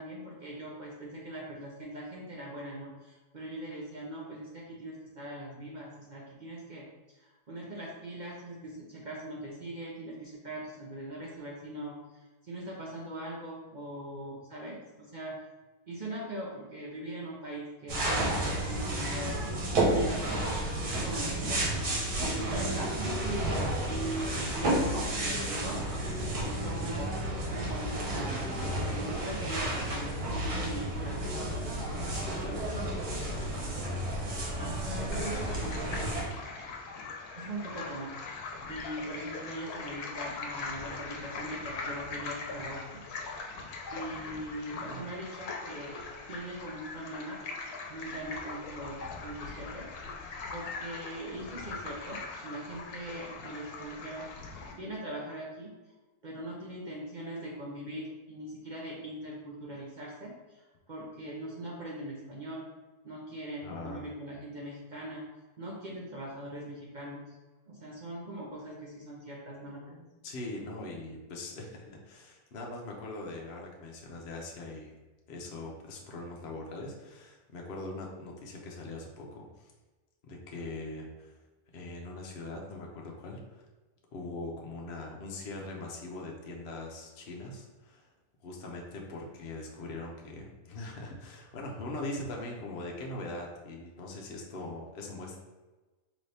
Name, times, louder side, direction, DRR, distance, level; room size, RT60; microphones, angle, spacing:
voice 1, 0.0-15.3 15.9-21.9 22.3-25.8 26.2-31.6 32.6-32.9 34.6-36.1 37.3-38.4 38.7-43.0 43.4-43.6 43.9-46.0 46.3-47.4 47.9-49.9 50.2-54.3 54.7-55.7 56.2-62.6 63.0-65.2 65.6-67.3 67.7-70.1, right 1 dB, 50° right, -4 dB, 0.6 m, -41 dB
sound 1, 17.9-36.2, right 1 dB, 80° right, 1.6 m, -31 dB
voice 2, 22.3-22.8 31.6-33.7 44.7-45.1 63.6-64.0 70.2-75.0 75.3-79.7 80.2-81.4 81.7-83.6 84.1-88.1 88.4-95.4, left 2 dB, 50° left, -1 dB, 0.7 m, -41 dB
sound 2, 35.1-54.7, left 4 dB, 80° left, 1.2 m, -41 dB
4.1 x 3.1 x 3.3 m, 1.2 s
omnidirectional pair, 1.6 m